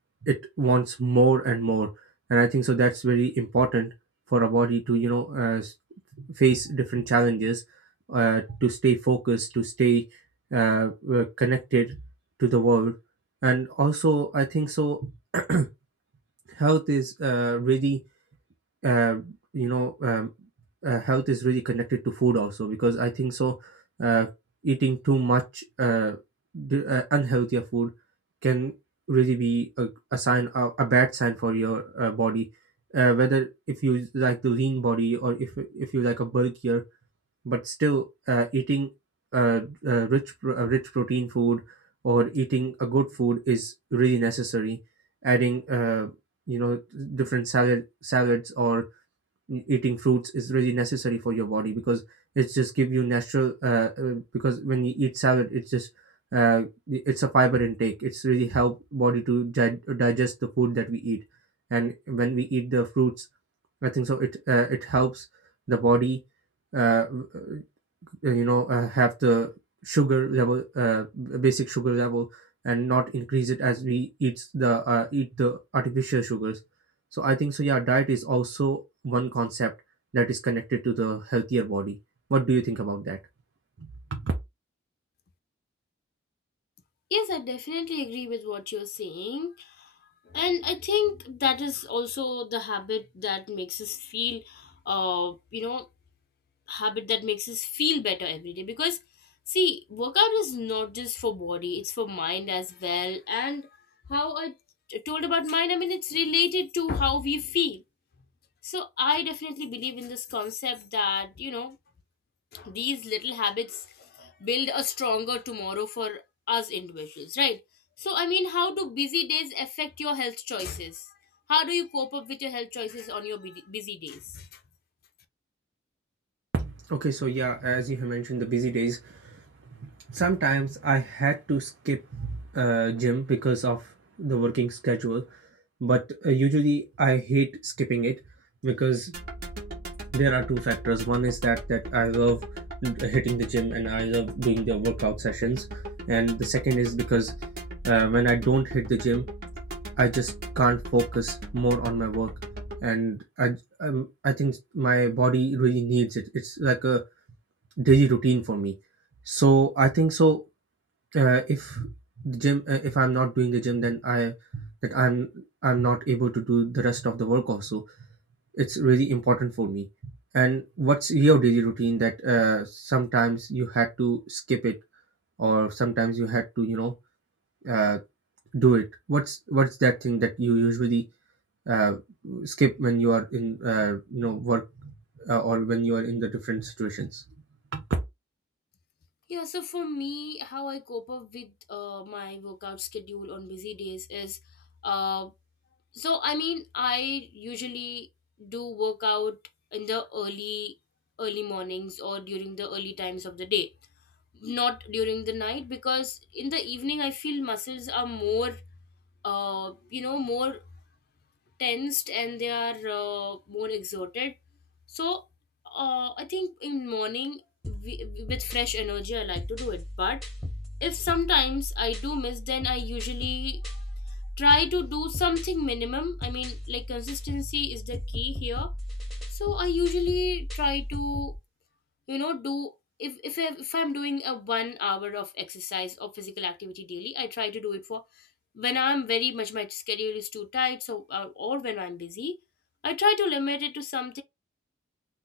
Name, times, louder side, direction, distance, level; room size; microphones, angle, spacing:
voice 1, 0.2-1.9 2.3-3.9 4.3-5.7 6.2-7.6 8.1-10.0 10.5-12.0 12.4-12.9 13.4-15.7 16.5-18.0 18.8-20.3 20.8-23.7 24.0-24.3 24.6-26.2 26.5-27.9 28.4-28.7 29.1-32.4 32.9-33.5 33.8-36.8 37.5-38.9 39.3-41.6 42.0-44.8 45.2-46.1 46.5-48.8 49.5-52.0 52.4-55.9 56.3-61.2 61.7-63.1 63.8-65.2 65.7-66.2 66.7-67.6 68.2-69.5 69.8-72.2 72.6-76.6 77.2-79.7 80.1-82.0 82.3-83.2 126.5-129.0 130.1-133.9 134.2-135.2 135.8-138.1 138.6-139.1 140.1-142.4 142.8-145.8 146.1-147.3 147.8-149.2 150.0-152.3 152.8-157.0 157.8-158.7 159.3-160.4 161.1-161.9 162.2-167.8 168.6-169.9 170.3-174.7 175.4-176.9 177.6-178.0 178.5-181.0 181.7-182.0 182.2-184.6 185.2-187.2 187.7-187.8, right 4 dB, 70° right, 0.5 m, -24 dB
voice 2, 87.1-89.9 90.3-95.9 96.7-99.0 99.5-103.7 104.1-104.5 104.9-107.8 108.6-111.8 112.5-116.2 116.5-117.6 118.0-121.1 121.5-124.5 189.3-194.4 194.8-195.3 195.9-198.1 198.4-199.4 199.7-200.7 201.2-203.7 204.4-208.6 209.2-210.6 211.6-214.3 214.9-215.2 215.7-217.4 217.7-220.2 220.8-223.8 224.4-228.7 229.3-231.3 232.1-232.7 233.0-238.0 238.6-242.4 242.8-244.2, left 5 dB, 50° left, 0.4 m, -29 dB
sound 1, 139.1-152.9, right 1 dB, 50° right, 0.9 m, -38 dB
sound 2, 217.6-231.4, equal, ahead, 0.8 m, -36 dB
2.6 x 2.3 x 3.7 m
head